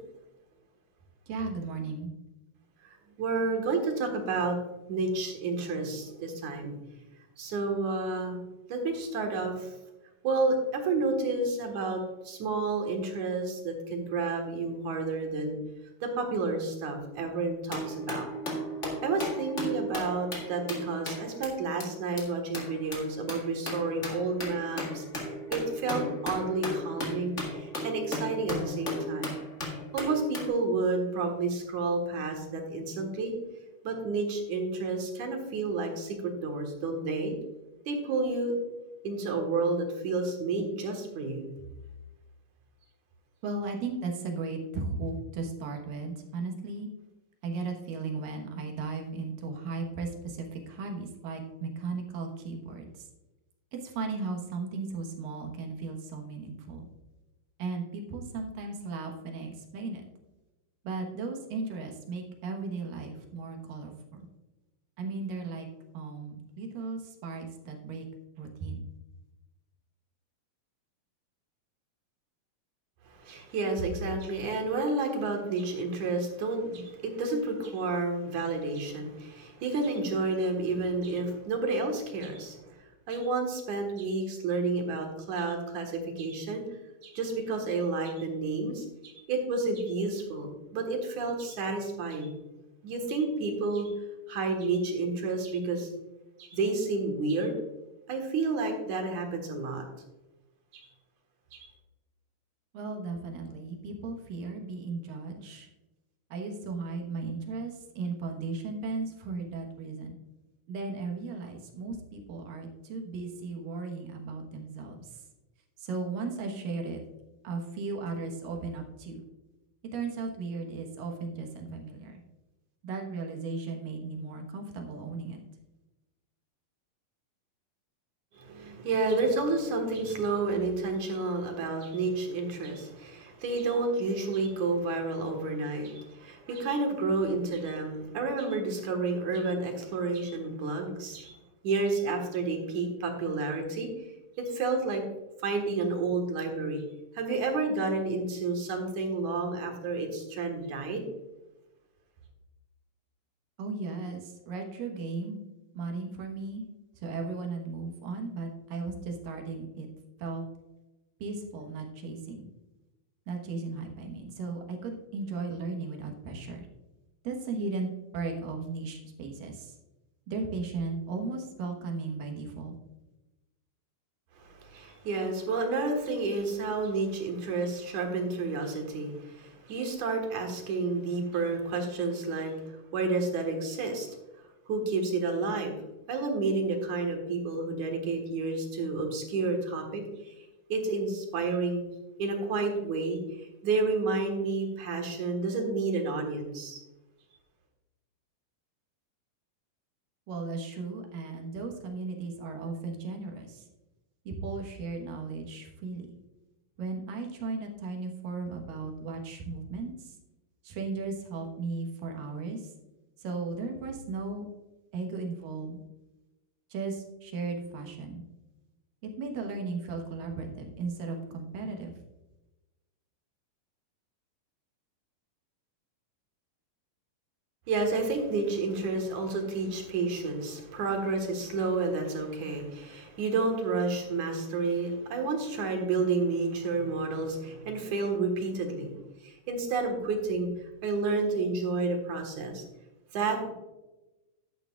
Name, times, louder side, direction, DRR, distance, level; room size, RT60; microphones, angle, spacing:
voice 1, 1.3-2.1 43.4-46.9 47.4-52.9 53.8-56.9 57.6-60.0 60.8-64.3 65.0-65.7 65.9-68.1 68.4-68.8 102.7-105.7 106.3-110.1 110.7-115.1 115.8-117.0 117.4-119.2 119.9-122.2 122.8-125.4 153.6-155.4 155.8-156.7 157.0-159.9 160.2-160.4 161.2-162.5 163.3-166.7 167.2-169.7 170.3-172.8 200.3-203.7 204.3-206.1 206.8-210.1 210.6-212.6 213.2-214.5 214.9-215.8 216.7-218.2 219.2-221.9, right 4 dB, 90° right, 2 dB, 3.0 m, -36 dB
voice 2, 2.8-4.6 4.9-6.7 7.4-8.4 8.7-9.7 10.2-15.6 16.0-18.3 19.0-29.4 29.9-33.3 33.8-37.4 37.9-38.5 39.0-41.4 73.1-82.6 83.1-86.6 87.0-92.3 92.8-93.9 94.3-95.9 96.4-97.5 98.1-99.8 100.7-100.8 101.5-101.7 128.3-141.3 141.6-143.9 144.4-145.0 145.4-146.8 147.1-151.0 174.4-182.6 182.9-184.1 184.7-185.7 186.1-190.3 190.7-191.8 192.2-196.8 227.7-238.9 239.2-240.5 240.8-242.6 243.1-243.5, right 3 dB, 65° right, 3 dB, 2.8 m, -30 dB
sound 1, 17.7-21.5 21.8-21.9 22.2-22.3 22.5-30.5, equal, 30° left, 1.6 m, -36 dB
11.0 x 11.0 x 2.4 m, 1.0 s
omnidirectional pair, 3.8 m